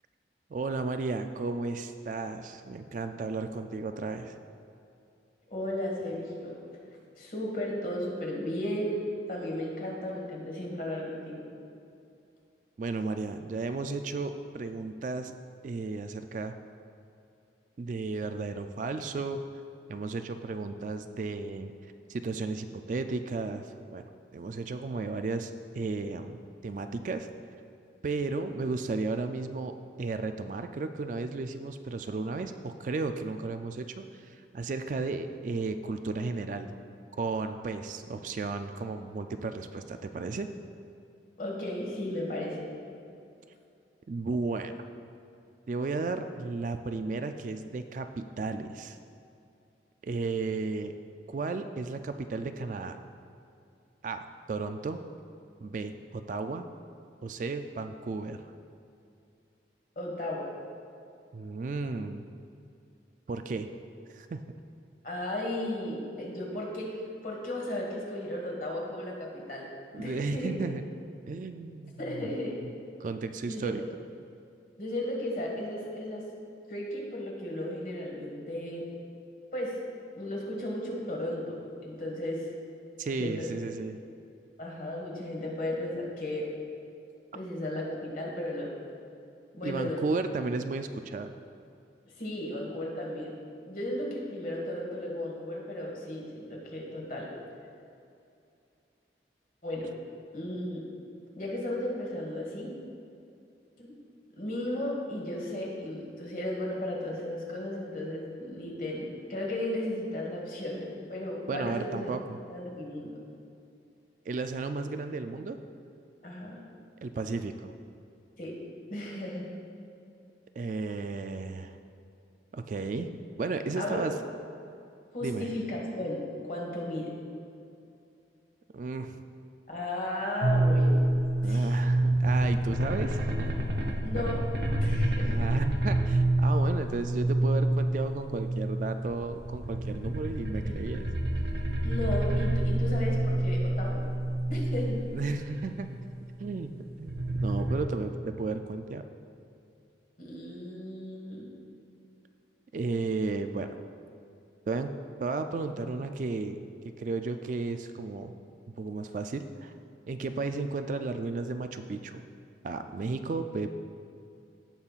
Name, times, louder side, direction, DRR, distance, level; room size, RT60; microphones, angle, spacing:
voice 1, 0.5-4.3 12.8-15.3 15.6-16.5 17.8-19.4 19.9-24.0 24.3-27.3 28.0-36.8 37.2-40.5 44.1-44.7 45.7-49.0 50.0-51.0 51.3-53.0 54.0-55.0 55.6-56.7 57.2-58.5 61.3-62.3 63.3-63.7 64.1-64.4 69.9-70.8 71.3-72.3 73.0-73.8 83.0-84.0 89.6-91.3 111.5-112.4 114.3-115.6 117.0-117.7 120.6-121.8 122.5-124.1 125.2-125.5 128.7-129.2 131.4-133.5 135.2-141.1 145.1-146.0 146.4-146.7 147.0-149.0 152.7-153.7 154.7-154.9 155.2-156.6 157.0-158.3 158.8-159.7 160.1-162.3 162.6-163.7, right 3 dB, 45° right, 8 dB, 0.3 m, -34 dB
voice 2, 5.5-6.6 7.2-9.0 9.3-11.4 41.4-42.7 59.9-60.5 65.0-69.7 70.0-70.5 72.0-72.6 73.5-73.6 74.8-76.3 76.7-78.9 79.5-79.8 80.1-82.5 83.2-83.5 84.6-86.5 87.3-88.7 89.5-90.0 92.2-93.3 93.6-97.3 99.6-99.9 100.3-100.8 101.3-102.7 103.8-103.9 104.4-112.1 112.5-113.2 116.2-116.6 118.4-118.6 118.9-119.5 123.8-124.1 125.1-126.2 126.5-127.1 129.7-131.0 131.4-131.7 134.0-134.4 134.8-135.3 140.6-140.9 141.8-144.0 144.5-145.0 150.2-151.5, left 1 dB, 50° left, -2 dB, 1.6 m, -35 dB
sound 1, 130.4-145.2 145.6-147.8, right 1 dB, 65° right, 0.8 m, -28 dB
16.0 x 5.6 x 2.4 m, 2.5 s
head